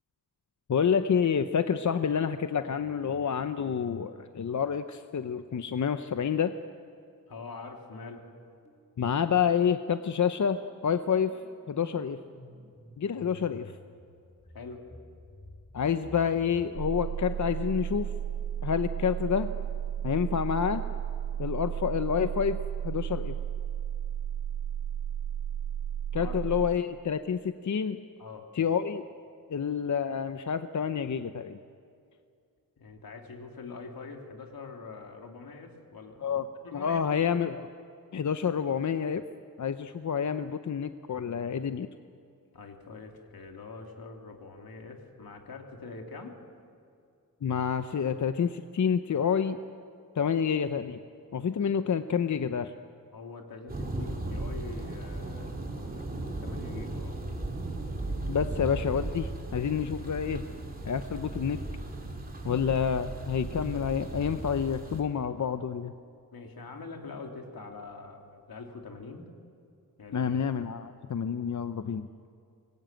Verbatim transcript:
بقول لك ايه، فاكر صاحبي اللي انا حكيت لك عنه اللي هو عنده الار اكس ال خمسمية وسبعين ده؟ اه، عارف ماله. معاه بقى ايه؟ كارت شاشه اي خمسة حداشر اف، جيل حداشر اف. حلو. عايز بقى ايه هو الكارت؟ عايزين نشوف هل الكارت ده هينفع معاه الار الاي خمسة حداشر اف، الكارت اللي هو ايه تلاتين ستين اه، تي اي، ال- مش عارف ال تمانية جيجا تقريبا. يعني انت عايز تشوف الاي خمسة حداشر اربعمية اف ولا اه اربعمية اه، اف؟ هيعمل حداشر اربعمية اف. عايز اشوفه هيعمل بوتل نيك ولا ايه دنيته. اي خمسة حداشر اربعمية اف مع كارت ت- كام؟ مع س- تلاتين ستين تي اي تمانية جيجا تقريبا. هو في منه كان كام جيجا ده اخر؟ هو تلاتين ستين تي اي تمانية جيجا، اه. بس يا باشا ودي عايزين نشوف بقى ايه، هيحصل بوتل نيك ولا هيكمل، هي- هينفع يركبوه مع بعض ولا ايه؟ ماشي، هعمل لك الاول تيست على ال الف وتمانين، يعني لو نعمل نعمل على تمانين، يلا بينا.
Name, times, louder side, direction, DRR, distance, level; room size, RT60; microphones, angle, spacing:
voice 1, 0.7-6.5 9.0-11.3 11.7-12.2 13.0-13.7 15.7-18.1 18.6-19.5 20.0-20.8 21.4-22.6 22.8-23.3 26.1-28.0 28.5-29.0 29.5-31.6 36.2-36.4 36.7-37.7 38.1-39.2 39.6-41.9 47.4-49.6 50.2-51.0 51.3-52.7 58.3-60.4 60.8-61.6 62.4-65.9 70.1-72.1, left 7 dB, 55° left, 9 dB, 0.8 m, -28 dB
voice 2, 7.3-8.2 14.5-14.8 26.2-26.3 28.2-28.5 32.8-36.3 36.6-37.0 42.5-46.4 53.1-57.2 66.3-69.3 70.0-70.3, left 4 dB, 80° left, 2 dB, 3.2 m, -44 dB
sound 1, 8.7-9.0 9.2-18.0, left 2 dB, 20° left, 4.1 m, -52 dB
sound 2, 16.7-26.8, right 9 dB, 75° right, 0.7 m, -34 dB
Thunder, 53.7-65.0, right 2 dB, 25° right, 2.8 m, -36 dB
25.5 x 21.5 x 9.1 m, 2.5 s
wide cardioid pair, 170°, 35 cm